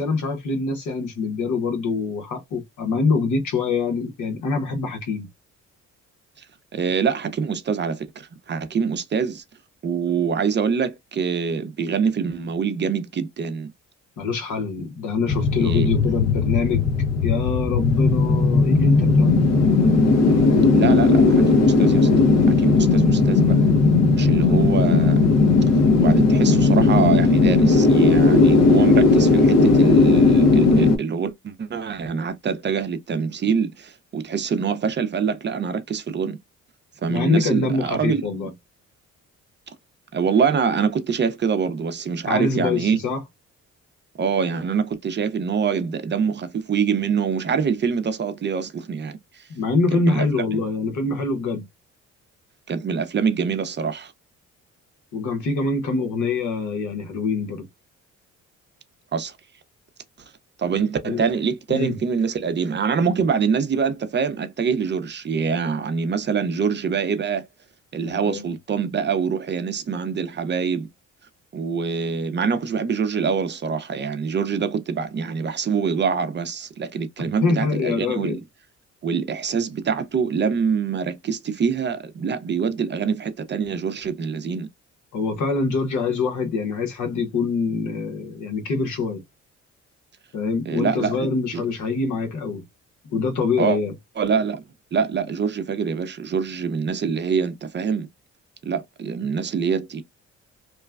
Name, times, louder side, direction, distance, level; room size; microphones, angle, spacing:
voice 1, 0.0-5.3 14.2-16.8 17.2-19.6 37.1-38.5 42.3-43.2 49.5-51.6 55.1-57.7 61.0-61.2 61.7-62.0 68.1-68.5 77.2-78.4 85.1-89.2 90.3-92.6 93.0-93.9, left 4 dB, 75° left, 1.2 m, -25 dB
voice 2, 6.7-9.4 9.8-13.7 15.6-15.9 20.7-22.1 22.5-23.6 24.1-25.2 26.0-36.4 37.0-38.2 40.1-43.0 44.2-49.5 50.1-50.3 50.5-50.6 52.7-54.1 59.1-59.4 60.6-67.5 67.9-70.9 71.5-78.4 79.0-84.7 90.7-91.6 93.6-93.8 94.2-94.6 94.9-98.1 98.6-100.0, right 6 dB, 35° right, 0.5 m, -25 dB
sound 1, 15.3-31.0, left 3 dB, 60° left, 0.9 m, -16 dB
3.0 x 2.2 x 2.3 m
cardioid pair, 90°, 30 cm